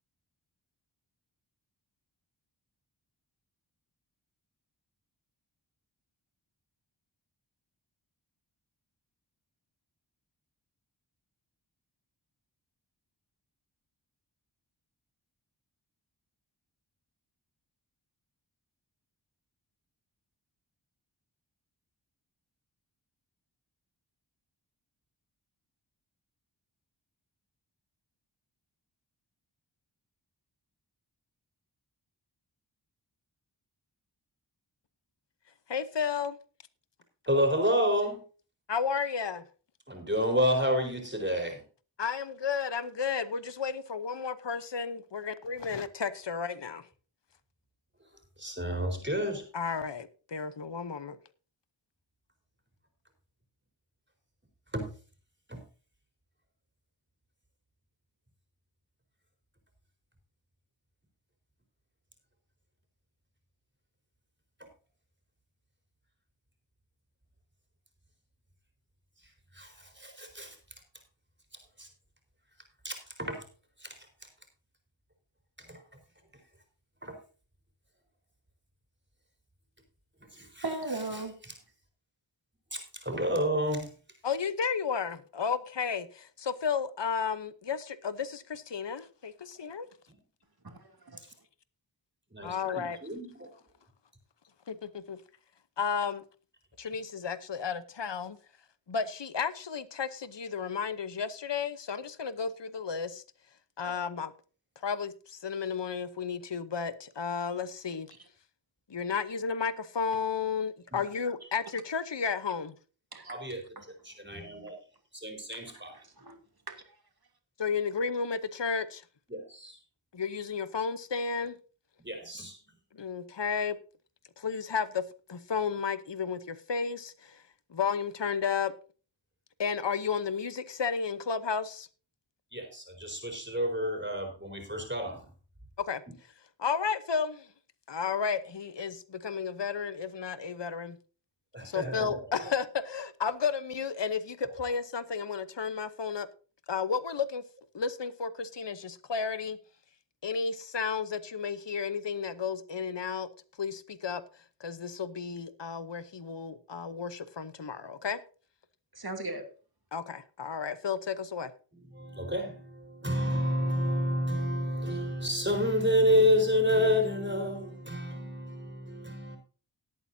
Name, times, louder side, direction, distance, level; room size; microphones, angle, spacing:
voice 1, 35.7-36.4 38.7-39.4 42.0-46.9 49.5-51.2 84.2-89.9 92.4-93.0 94.7-95.2 95.8-96.2 96.8-98.4 98.9-103.2 103.8-104.3 104.8-108.1 108.9-112.7 117.6-119.0 120.1-121.5 123.0-123.8 124.4-125.0 125.3-127.4 127.7-128.7 129.6-131.9 135.8-136.0 136.6-137.5 137.9-141.0 141.6-146.3 146.7-147.4 147.7-149.6 150.2-153.3 153.6-154.2 154.6-158.2 159.9-161.5, left 6 dB, 65° left, 1.0 m, -32 dB
voice 2, 37.3-38.2 39.9-41.6 48.4-49.4 54.7-54.9 55.5-55.6 69.6-70.6 71.8-71.9 72.8-73.4 73.8-73.9 75.7-75.8 77.0-77.1 80.3-80.6 82.7-83.9 92.3-93.5 103.8-104.0 113.3-113.6 114.0-114.7 115.1-115.9 119.3-119.8 122.0-122.6 132.5-135.2 141.5-142.5 161.9-169.4, equal, 25° right, 4.2 m, -29 dB
voice 3, 80.6-81.4 90.6-91.2 113.1-113.4 113.8-113.9 115.5-115.6 115.9-116.4 116.7-116.8 158.9-159.5, right 2 dB, 50° right, 2.9 m, -38 dB
19.0 x 8.6 x 2.7 m
wide cardioid pair, 40°, 47 cm